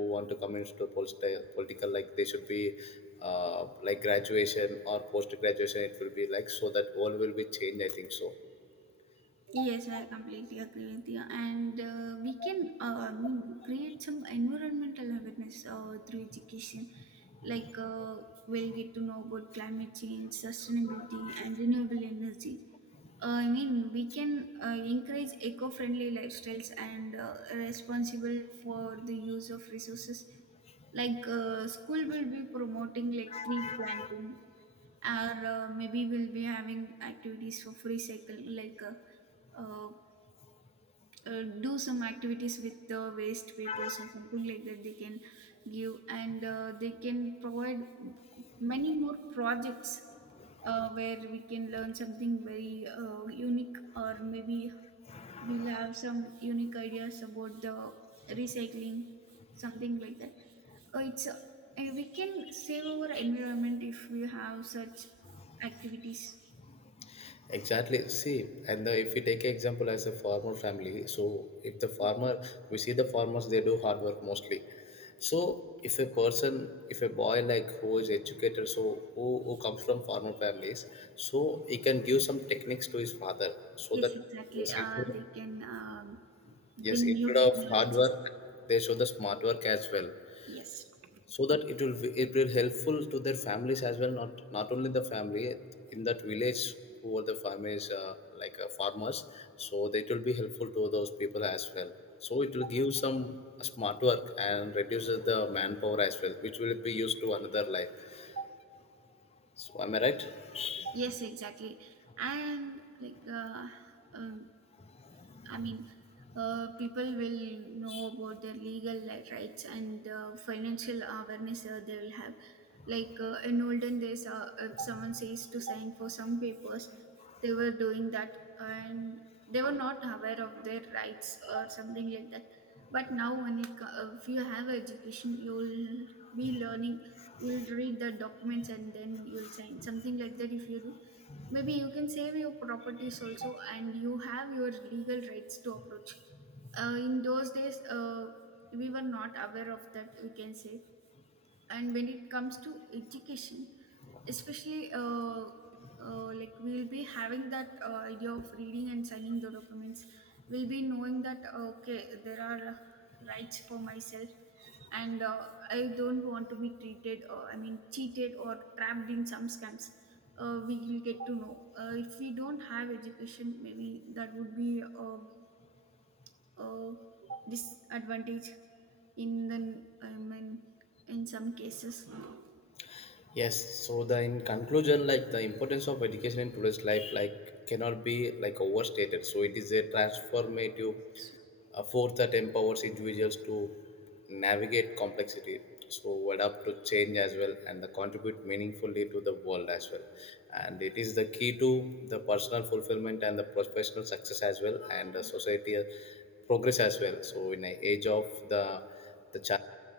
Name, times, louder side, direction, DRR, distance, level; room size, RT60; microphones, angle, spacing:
voice 1, 0.0-8.3 12.4-12.5 20.9-21.5 33.3-34.1 43.7-44.1 50.3-50.7 55.1-55.8 60.7-60.8 62.8-63.3 65.3-65.6 66.7-84.1 84.5-84.8 86.8-88.2 88.7-90.6 91.3-95.6 95.9-96.7 97.0-101.9 102.2-108.4 109.6-110.9 114.9-115.5 116.2-116.4 117.9-118.1 122.8-122.9 127.3-127.4 136.5-136.6 137.3-137.5 139.4-139.9 141.3-141.5 143.3-143.4 146.3-146.7 154.0-154.3 182.8-187.4 187.7-191.0 191.7-193.7 194.3-195.6 195.9-206.2 206.5-209.6, left 3 dB, 30° left, 10 dB, 0.5 m, -32 dB
voice 2, 9.5-22.6 23.2-30.2 30.9-34.4 35.0-39.2 39.5-40.0 41.2-50.0 50.6-53.7 53.9-54.8 55.4-57.9 58.3-59.0 59.6-61.4 61.8-65.1 65.6-66.4 72.0-72.1 83.9-84.1 84.3-86.2 86.8-87.9 90.5-90.8 102.6-102.7 108.4-108.5 110.8-114.5 115.4-116.0 116.3-122.6 122.9-127.0 127.4-128.3 128.6-129.2 129.5-132.4 132.9-137.1 137.4-140.9 141.5-146.2 146.7-148.3 148.7-150.8 151.7-153.7 154.3-155.5 156.0-169.9 170.4-175.3 176.6-177.0 177.3-178.6 179.2-180.6 181.1-182.5 191.2-191.3 205.2-205.3, right 3 dB, 70° right, 10 dB, 0.6 m, -37 dB
30.0 x 13.0 x 7.4 m, 2.9 s
head